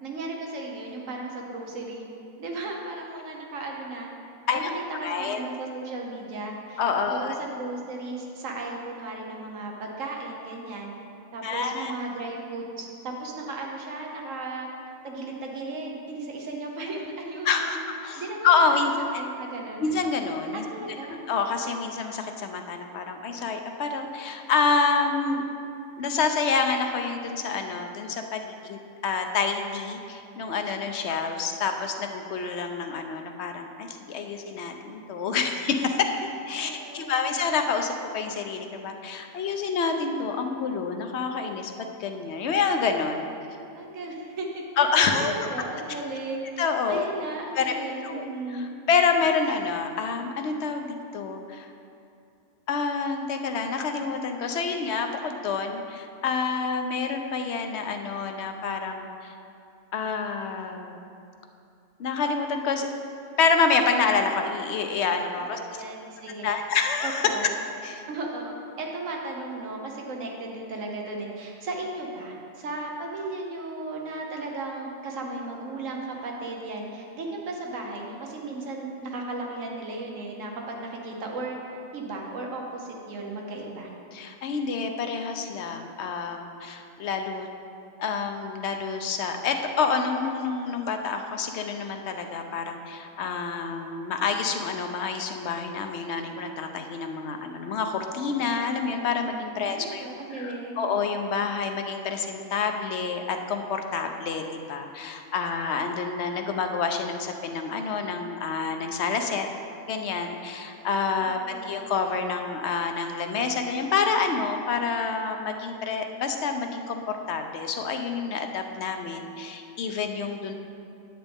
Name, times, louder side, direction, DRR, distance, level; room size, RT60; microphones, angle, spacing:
voice 1, 0.0-2.0 2.4-4.1 4.5-6.8 7.1-10.9 11.3-14.7 15.0-17.8 18.1-18.9 19.2-19.8 20.5-21.2 36.5-37.4 43.7-44.6 45.1-48.6 65.4-66.5 67.0-67.5 68.1-81.6 81.9-83.9 99.6-100.8 111.3-111.7, right 2 dB, 80° right, 0 dB, 1.5 m, -35 dB
voice 2, 5.0-5.4 6.8-7.4 11.4-11.9 17.4-18.9 19.8-20.6 21.1-25.4 26.0-43.3 44.8-45.3 46.6-47.0 47.5-47.7 48.0-48.2 48.5-51.7 52.7-59.3 59.9-61.0 62.0-62.9 63.4-65.6 66.4-67.3 67.8-68.0 84.1-87.5 88.0-100.1 100.3-109.5 109.9-120.5, left 5 dB, 65° left, 5 dB, 0.9 m, -28 dB
10.5 x 8.5 x 3.5 m, 2.6 s
omnidirectional pair, 1.3 m